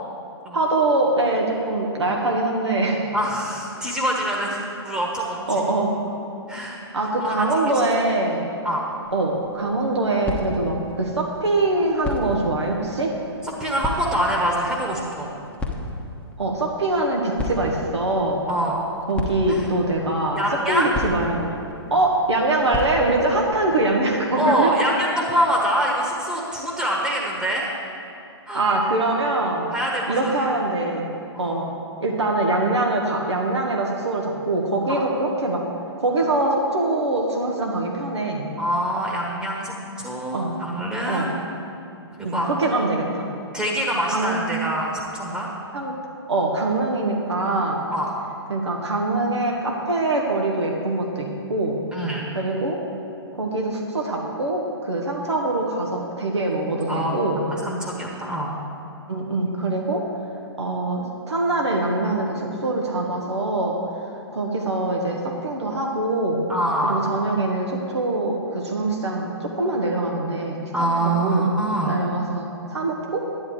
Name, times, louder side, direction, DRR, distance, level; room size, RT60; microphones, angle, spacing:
voice 1, 0.5-3.1 5.5-6.1 6.9-8.4 9.1-13.1 16.4-18.4 19.1-20.4 20.6-21.5 21.9-24.7 28.5-29.7 30.1-31.1 31.4-31.6 32.0-35.6 36.0-38.5 40.3-40.6 41.0-41.3 42.2-43.3 44.1-44.5 45.7-45.9 46.3-47.8 48.5-51.8 52.3-52.8 53.3-57.4 59.1-60.0 60.6-63.8 64.3-66.4 66.8-70.6 71.0-71.5 71.9-73.2, right 2 dB, 85° right, -1 dB, 1.5 m, -23 dB
voice 2, 3.1-5.6 6.5-6.8 7.2-7.4 8.6-8.8 13.6-15.3 18.5-18.8 19.5-19.7 20.3-20.9 24.3-27.7 28.5-28.6 29.7-30.5 31.3-31.6 34.9-35.0 38.6-41.3 42.1-42.8 43.5-45.5 47.9-48.1 51.9-52.2 56.6-57.1 57.5-58.5 66.5-67.1 70.7-71.9, right 1 dB, 10° right, -2 dB, 1.4 m, -25 dB
vinyl endoftherecord, 9.0-23.6, left 2 dB, 10° left, 1.1 m, -35 dB
11.0 x 10.5 x 4.8 m, 2.7 s
figure-of-eight pair, 125°, 14 cm